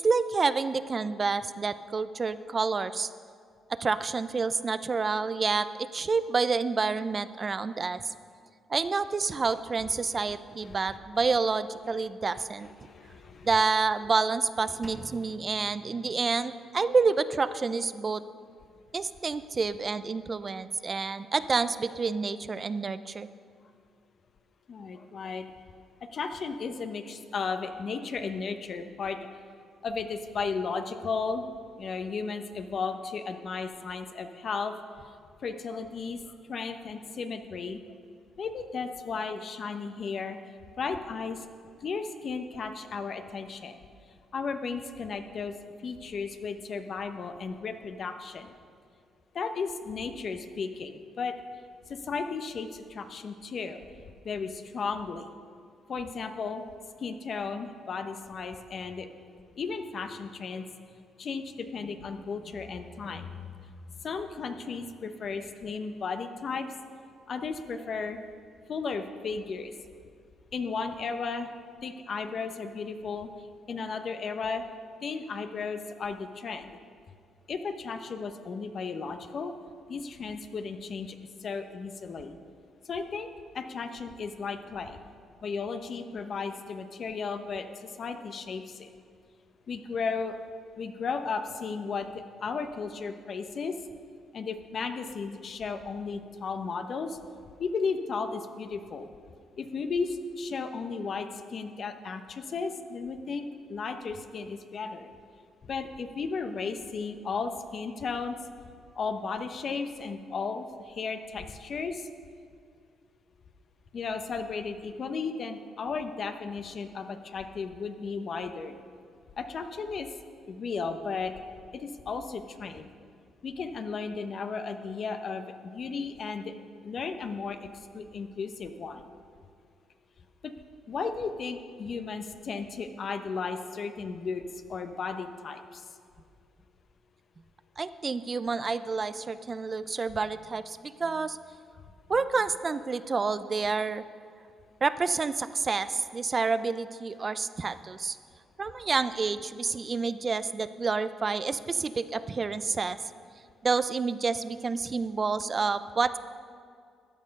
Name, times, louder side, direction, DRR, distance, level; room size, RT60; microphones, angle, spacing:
voice 1, 0.0-3.1 3.7-8.1 8.7-12.7 13.4-18.2 18.9-23.3 137.8-141.4 142.1-144.0 144.8-148.2 148.6-153.0 153.6-156.2, right 4 dB, 35° right, 13 dB, 0.5 m, -28 dB
voice 2, 10.6-11.0 12.8-13.5 24.7-25.5 26.0-29.3 29.8-31.4 31.8-35.1 35.4-37.8 38.4-41.5 41.8-43.8 44.3-45.5 45.8-48.5 49.3-51.3 51.9-53.8 54.2-55.3 55.9-56.6 57.0-59.1 59.5-60.7 61.2-63.6 64.0-66.7 67.3-68.2 68.7-69.7 70.5-71.5 71.8-73.3 73.7-74.6 75.0-76.7 77.5-79.5 79.9-82.4 82.8-83.3 83.5-85.0 85.4-88.9 89.7-90.4 90.8-93.8 94.3-97.2 97.6-99.1 99.6-105.1 105.6-108.4 109.0-112.1 113.9-118.8 119.4-120.1 120.5-121.3 121.7-122.9 123.4-126.5 126.8-129.1 130.4-130.5 130.9-135.9, left 5 dB, 50° left, 7 dB, 1.0 m, -35 dB
Drum, 14.8-16.8, equal, ahead, 1.7 m, -49 dB
14.5 x 10.5 x 5.3 m, 2.2 s
cardioid pair, 90°, 0 cm